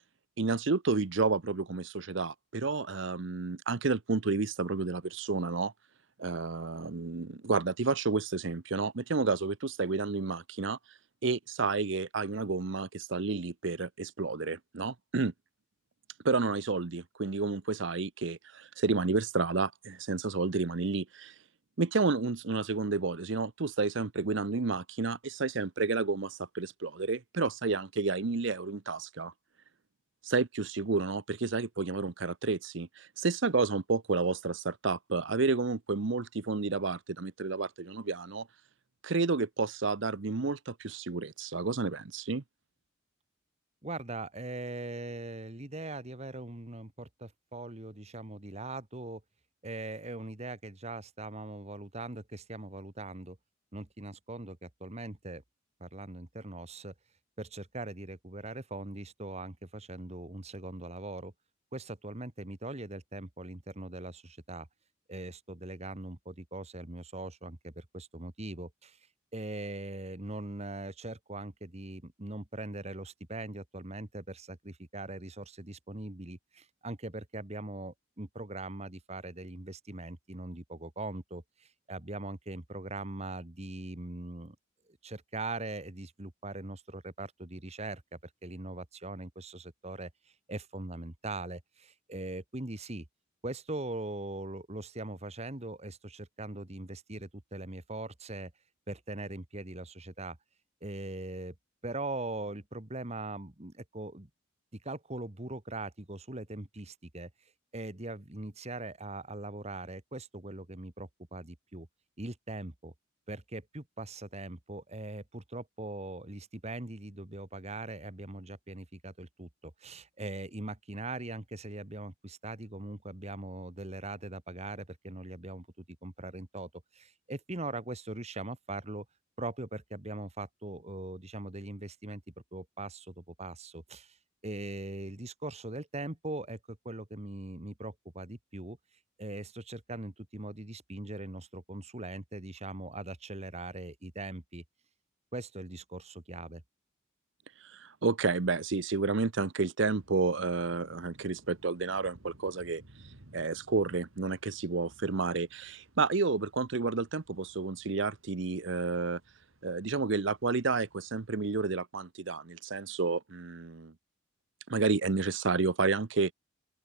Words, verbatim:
Innanzitutto vi giova proprio come società, però, ehm, anche dal punto di vista proprio della persona, no, ehm, guarda ti faccio questo esempio, no, mettiamo caso che tu stai guidando in macchina e sai che hai una gomma che sta lì lì per esplodere, no, però non hai soldi, quindi comunque sai che se rimani per strada, eh, senza soldi rimani lì. Mettiamo un un s una seconda ipotesi, no, tu stai sempre guidando in macchina e sai sempre che la gomma sta per esplodere, però sai anche che hai mille euro in tasca. Sei più sicuro, no, perché sai che puoi chiamare un carrotterezzi. Stessa cosa un po' con la vostra startup, avere comunque molti fondi da parte, da mettere da parte piano piano, credo che possa darvi molta più sicurezza. Cosa ne pensi? Guarda, ehm, l'idea di avere un un portafoglio, diciamo, di lato, ehm, è un'idea che già stavamo valutando e che stiamo valutando. Non ti nascondo che attualmente, parlando inter nos, per cercare di recuperare fondi sto anche facendo un secondo lavoro. Questo attualmente mi toglie del tempo all'interno della società e sto delegando un po' di cose al mio socio anche per questo motivo. Ehm, non eh, cerco anche di non prendere lo stipendio attualmente per sacrificare risorse disponibili, anche perché abbiamo in programma di fare degli investimenti non di poco conto. E abbiamo anche in programma di, mhmm, cercare e di sviluppare il nostro reparto di ricerca, perché l'innovazione in questo settore è fondamentale. Ehm, quindi sì, questo lo lo stiamo facendo e sto cercando di investire tutte le mie forze per tenere in piedi la società. Ehm, però il problema, mhmm, ecco, di calcolo burocratico sulle tempistiche e di av iniziare a a lavorare, è questo quello che mi preoccupa di più, il tempo, perché più passa tempo e purtroppo gli stipendi li dobbiamo pagare e abbiamo già pianificato il tutto. Ehm, i macchinari, anche se li abbiamo acquistati, comunque abbiamo delle rate da pagare perché non li abbiamo potuti comprare in toto. E finora questo riusciamo a farlo proprio perché abbiamo fatto, uhm, diciamo degli investimenti proprio passo dopo passo. Ehm, il discorso del tempo, ecco, è quello che mi mi preoccupa di più e sto cercando in tutti i modi di spingere il nostro consulente, diciamo, ad accelerare i tempi. Questo è il discorso chiave. Okay, beh sì, sicuramente anche il tempo, ehm, anche rispetto al denaro è un qualcosa che, ehm, scorre, non è che si può fermare. Ma io per quanto riguarda il tempo posso consigliarti di ehm, ehm, diciamo che la qualità, ecco, è sempre migliore della quantità, nel senso, mhmm, magari è necessario fare anche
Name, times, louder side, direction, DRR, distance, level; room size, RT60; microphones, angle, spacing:
voice 1, 0.4-5.7 6.2-10.8 11.2-15.3 16.2-21.3 21.8-29.3 30.2-38.5 39.0-42.4 147.7-152.8 153.3-159.2 159.6-163.9 164.7-166.3, right 4 dB, 60° right, 0.8 m, -30 dB
voice 2, 43.8-49.2 49.6-53.4 53.7-55.4 55.8-56.9 57.4-61.3 61.7-64.7 65.1-69.0 69.3-84.6 85.0-90.1 90.5-93.1 93.4-98.5 98.9-100.4 100.8-101.5 101.8-104.3 104.7-107.3 107.7-111.9 112.2-112.9 113.3-129.1 129.4-132.2 132.5-134.2 134.4-138.8 139.2-144.6 145.3-146.6, right 2 dB, 30° right, 1.7 m, -41 dB
sound 1, 149.9-161.7, right 1 dB, 80° right, 2.5 m, -60 dB
open air
head